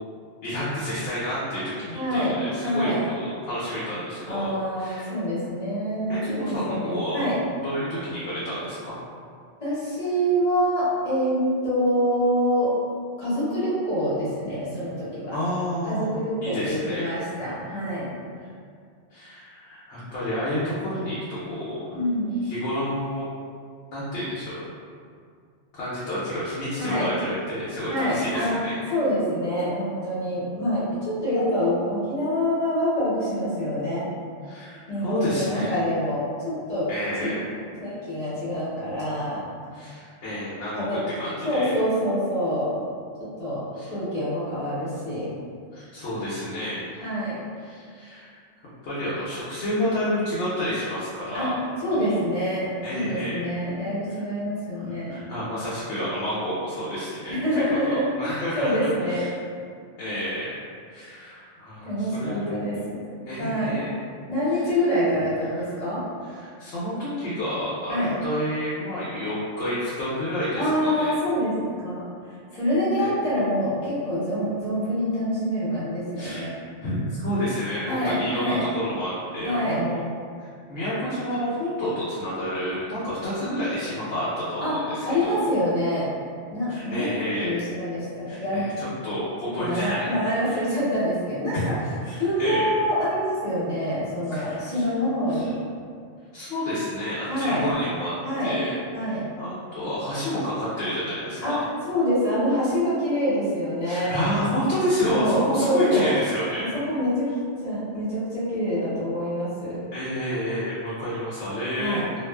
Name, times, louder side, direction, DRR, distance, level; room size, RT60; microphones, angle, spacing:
voice 1, 0.4-5.1 6.1-7.2 7.6-9.1 15.3-16.2 16.4-17.1 19.1-22.0 22.4-23.2 23.9-24.6 25.7-28.9 34.4-35.8 36.9-37.4 39.7-41.6 43.7-43.9 45.7-46.9 47.6-48.3 48.8-51.6 52.0-52.2 52.8-53.5 54.8-59.3 60.0-60.5 60.9-62.9 63.3-63.9 64.6-64.8 65.5-65.8 66.2-71.1 73.0-73.3 76.2-76.5 76.8-80.0 80.4-85.4 86.7-87.5 88.2-90.1 90.4-90.6 91.5-91.7 92.1-92.6 94.3-94.8 95.3-95.4 96.3-98.1 98.4-98.7 99.1-101.6 103.8-106.6 109.9-112.0, equal, 70° left, -10 dB, 0.9 m, -30 dB
voice 2, 1.9-2.3 2.6-3.0 4.3-7.4 9.6-12.7 13.2-15.3 15.9-18.1 21.9-22.5 26.8-27.1 27.9-28.5 28.9-34.1 34.9-36.9 37.2-37.3 37.8-39.4 40.7-41.0 41.4-42.7 43.2-43.6 43.9-45.3 47.0-47.4 51.3-51.5 51.8-55.1 57.4-59.3 61.8-63.0 63.3-63.8 64.3-66.0 67.9-68.1 70.6-72.0 72.5-76.5 77.9-78.6 79.4-79.8 84.6-84.8 85.0-86.1 86.5-88.7 89.6-91.7 92.2-95.6 97.3-97.7 98.2-98.5 98.9-99.3 101.4-101.6 101.9-104.4 105.1-106.1 106.7-107.3 107.6-109.8 111.8-112.0, equal, 35° left, -11 dB, 0.9 m, -26 dB
2.4 x 2.3 x 2.2 m, 2.2 s
omnidirectional pair, 1.2 m